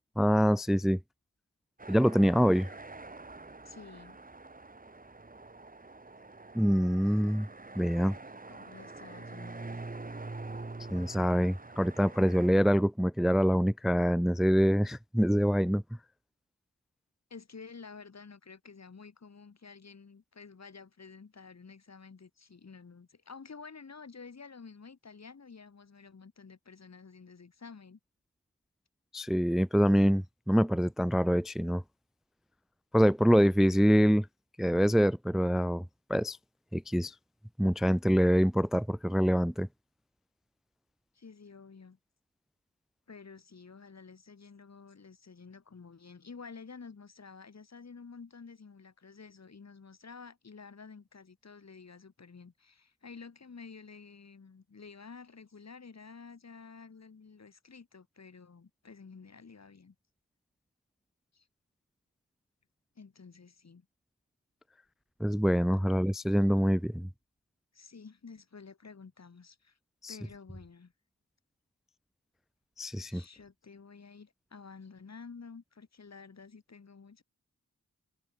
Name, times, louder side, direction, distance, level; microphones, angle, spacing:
voice 1, 0.2-1.0 1.9-2.7 6.5-7.5 7.8-8.2 10.9-15.8 29.1-31.8 32.9-34.3 34.6-35.8 36.1-36.4 36.7-37.1 37.6-39.7 65.2-67.1 70.0-70.2 72.8-73.2, equal, ahead, 0.5 m, -25 dB
sound 1, 1.8-12.5, right 3 dB, 25° right, 2.0 m, -45 dB
voice 2, 3.6-4.2 7.1-7.2 8.5-9.8 17.3-28.0 41.1-42.0 43.1-59.9 61.3-61.5 62.9-63.9 65.8-66.0 67.7-69.8 70.1-70.9 73.1-77.2, left 5 dB, 55° left, 3.3 m, -50 dB
wide cardioid pair, 110°, 32 cm